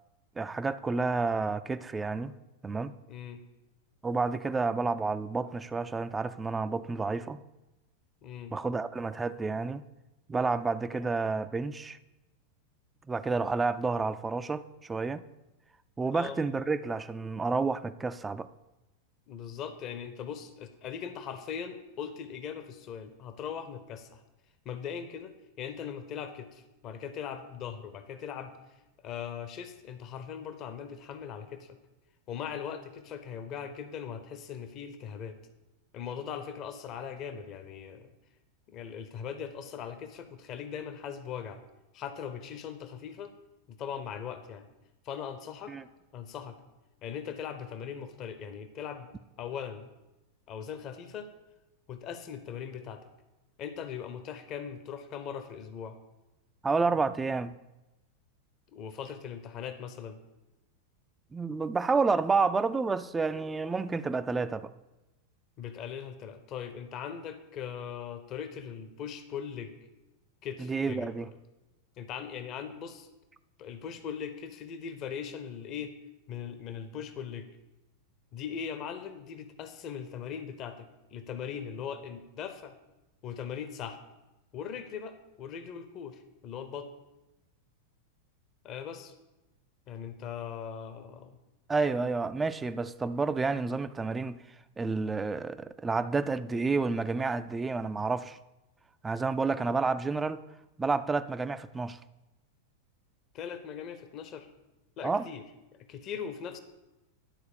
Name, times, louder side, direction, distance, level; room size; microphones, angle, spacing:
voice 1, 0.4-2.3 2.6-2.9 4.0-7.4 8.5-9.8 10.3-12.0 13.1-15.2 16.0-18.5 45.7-45.8 56.6-57.5 61.3-64.7 70.6-71.3 91.7-94.4 94.8-98.4 99.0-100.4 100.8-102.0 105.0-105.3, right 4 dB, 15° right, 0.4 m, -30 dB
voice 2, 3.1-3.4 8.2-8.5 16.1-16.4 19.3-24.2 24.6-28.5 29.0-31.8 32.3-35.4 35.9-38.1 38.7-41.6 41.9-43.3 43.7-44.7 45.0-45.8 46.1-46.6 47.0-49.1 49.4-49.9 50.5-51.3 51.9-53.1 53.6-56.0 58.7-60.2 65.6-69.7 70.4-71.1 72.0-73.1 73.6-75.9 76.3-77.5 78.3-82.8 83.2-84.0 84.5-86.9 88.6-89.1 89.9-91.4 103.3-104.5 105.0-105.4 105.7-106.6, left 7 dB, 35° left, 0.7 m, -40 dB
10.5 x 4.2 x 6.7 m
figure-of-eight pair, 90°, 0 cm